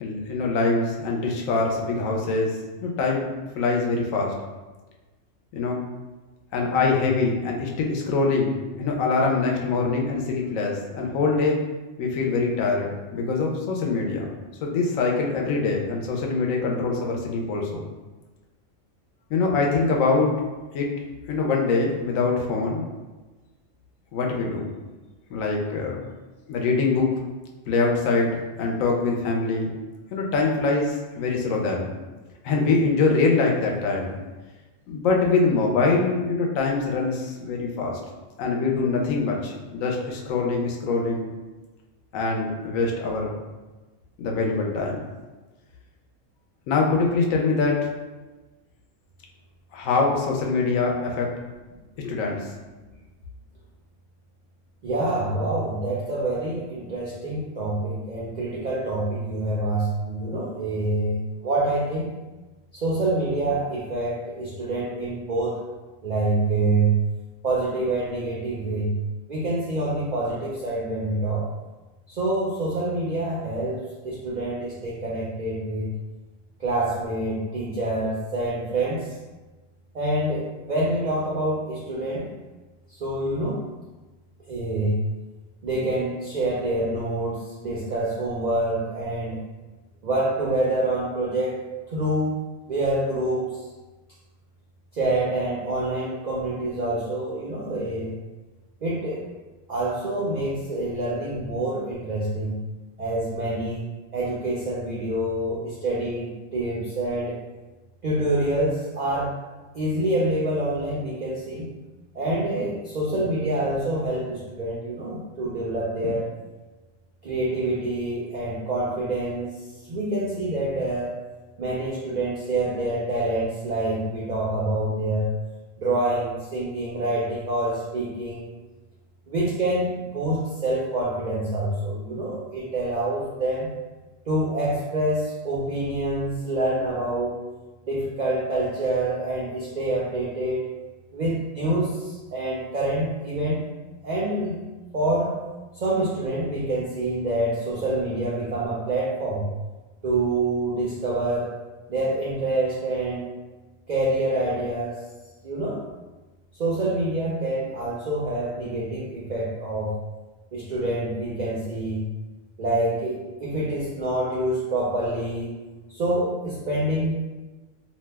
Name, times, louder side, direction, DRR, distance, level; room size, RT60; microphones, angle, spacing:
voice 1, 0.0-4.4 5.5-5.8 6.5-11.6 12.0-14.3 14.6-17.9 19.3-20.3 20.7-20.9 21.3-22.8 24.1-24.7 25.3-26.0 26.5-27.2 27.7-29.7 30.1-31.8 32.4-34.2 34.9-38.0 38.4-41.3 42.1-43.4 44.2-45.1 46.7-47.9 49.7-51.3 52.0-52.5, left 3 dB, 85° left, 0 dB, 1.0 m, -24 dB
voice 2, 54.8-62.1 62.7-65.6 66.0-67.0 67.4-69.0 69.3-71.5 72.1-75.9 76.6-79.1 79.9-82.3 82.9-83.7 84.5-85.0 85.6-89.4 90.0-93.7 94.9-98.2 98.8-99.3 99.7-102.6 103.0-107.4 108.0-109.4 109.7-111.7 112.1-116.3 117.2-119.6 119.9-121.1 121.6-125.4 125.8-128.5 129.3-133.7 134.3-137.3 137.8-140.7 141.1-143.6 144.0-144.7 144.9-145.4 145.7-149.5 150.0-151.5 151.9-153.3 153.9-155.0 155.4-155.9 156.5-160.0 160.5-162.1 162.6-165.6 165.9-167.3, right 1 dB, 85° right, -5 dB, 0.3 m, -26 dB
2.7 x 2.1 x 3.3 m, 1.2 s
omnidirectional pair, 1.4 m